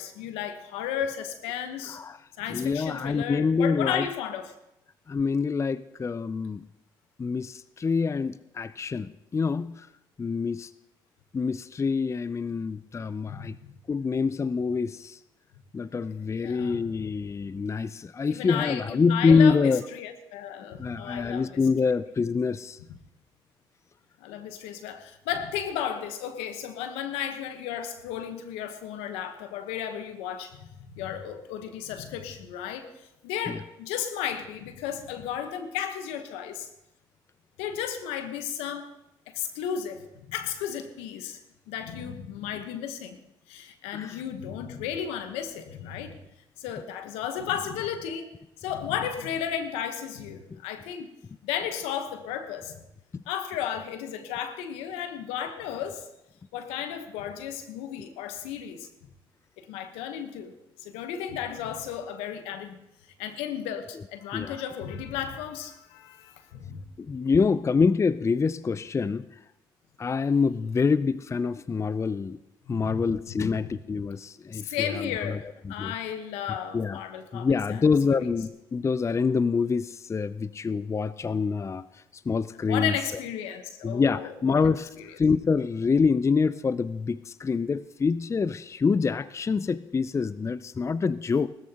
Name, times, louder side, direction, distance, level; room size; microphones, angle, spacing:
voice 1, 0.0-2.0 2.4-4.5 13.3-13.8 16.3-16.9 18.3-21.6 22.9-23.0 24.2-36.7 37.6-38.9 39.3-41.4 41.7-43.2 43.5-46.2 46.6-48.3 48.6-51.1 51.4-52.8 53.3-56.0 56.5-58.9 59.6-60.5 60.8-62.8 63.2-66.8 72.7-73.0 73.3-73.7 74.5-78.3 82.6-84.6 85.0-85.2, left 9 dB, 85° left, 1.1 m, -34 dB
voice 2, 1.9-2.2 2.5-4.1 5.1-6.6 7.2-9.9 10.2-10.7 11.3-13.6 13.9-15.2 15.7-19.8 20.8-22.8 33.5-33.6 43.9-44.2 50.5-50.6 53.1-53.2 64.3-64.6 67.0-69.3 70.0-72.4 72.7-75.4 75.6-75.9 76.7-77.0 77.3-81.9 82.3-82.9 83.8-84.9 85.2-91.5, left 5 dB, 30° left, 0.4 m, -26 dB
19.5 x 13.5 x 2.9 m
supercardioid pair, 55°, 10 cm